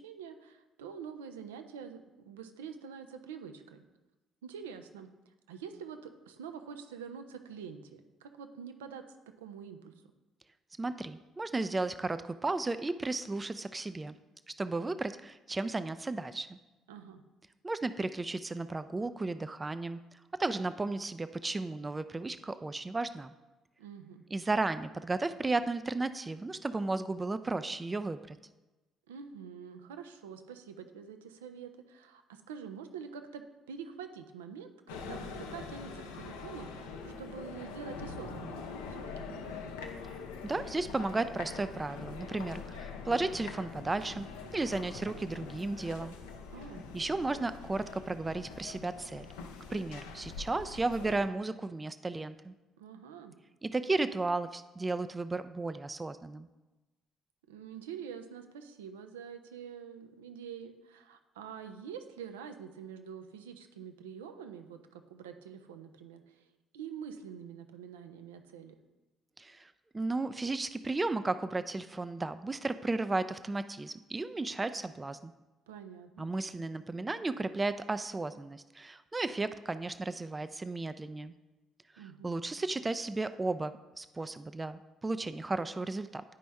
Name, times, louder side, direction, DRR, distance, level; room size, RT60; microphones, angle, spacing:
voice 1, 0.0-3.8 4.4-5.1 5.5-9.0 9.4-10.0 16.9-17.2 23.8-24.2 29.1-39.5 46.5-46.9 52.8-53.4 57.5-66.4 66.7-68.8 75.7-76.3 82.0-82.3, right 7 dB, 80° right, 7 dB, 0.5 m, -46 dB
voice 2, 10.8-14.1 14.6-16.6 17.6-20.0 20.4-23.3 24.3-28.4 40.4-44.3 44.5-46.2 46.9-49.3 49.7-52.5 53.6-56.5 69.4-75.3 76.2-81.3 82.2-86.2, right 3 dB, 25° right, 12 dB, 0.4 m, -34 dB
sound 1, 34.9-51.2, left 5 dB, 75° left, 0.6 m, -44 dB
10.0 x 5.1 x 3.4 m, 1.1 s
figure-of-eight pair, 45°, 0 cm